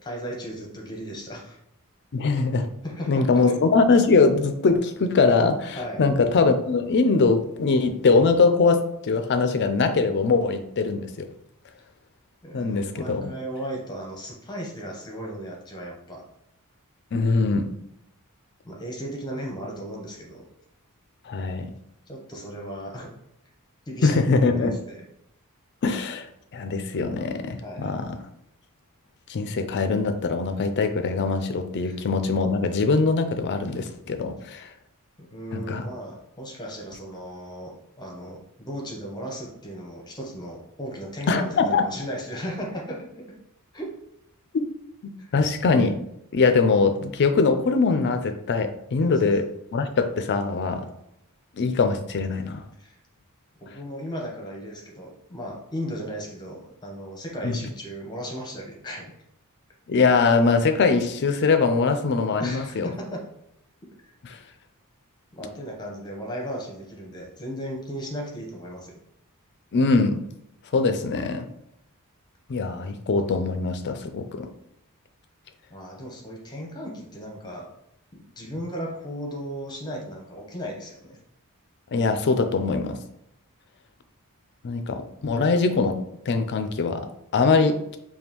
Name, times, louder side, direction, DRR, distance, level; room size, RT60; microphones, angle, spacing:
voice 1, 0.0-1.6 2.8-3.4 5.8-6.0 12.4-16.2 18.6-20.4 22.1-23.1 23.9-24.2 24.5-25.0 27.6-27.9 31.8-32.0 35.3-43.2 43.7-43.9 45.2-45.3 49.0-49.3 52.8-52.9 53.6-59.1 62.4-63.2 65.3-69.0 75.7-77.7 78.1-81.2, equal, 20° left, 0 dB, 0.8 m, -36 dB
voice 2, 2.1-2.7 3.1-11.3 12.5-13.3 17.1-17.7 21.3-21.7 24.0-24.8 25.8-26.3 26.5-28.2 29.3-34.7 35.5-35.8 41.3-41.9 45.0-46.0 46.3-49.5 49.7-50.9 51.6-52.6 57.4-57.7 59.9-62.9 64.2-64.4 69.7-70.3 70.7-71.5 72.5-74.5 81.9-83.0 84.6-86.0 86.3-88.0, left 4 dB, 50° left, 8 dB, 0.4 m, -22 dB
5.2 x 2.3 x 2.9 m, 0.78 s
head